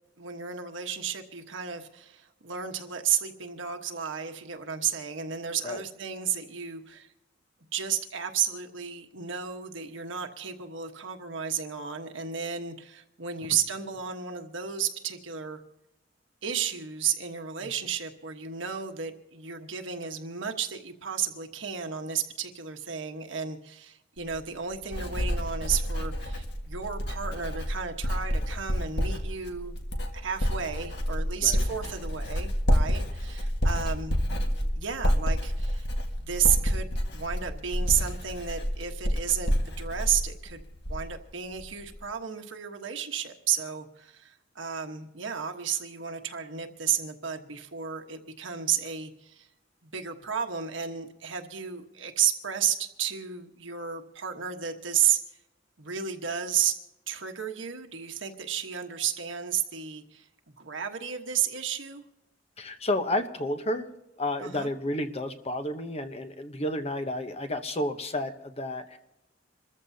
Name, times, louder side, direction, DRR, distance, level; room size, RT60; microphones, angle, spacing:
voice 1, 0.2-7.1 7.7-15.6 16.4-29.8 30.1-34.1 34.7-35.9 36.2-49.5 49.8-55.2 55.8-56.8 57.1-60.3 60.6-62.0 64.4-64.7, right 8 dB, 75° right, 4 dB, 1.3 m, -32 dB
Writing, 24.2-41.2 41.5-42.0, equal, 60° left, 1.7 m, -29 dB
voice 2, 62.6-63.9 64.2-69.0, left 1 dB, 30° left, 7 dB, 0.9 m, -31 dB
27.0 x 14.0 x 2.8 m, 0.90 s
head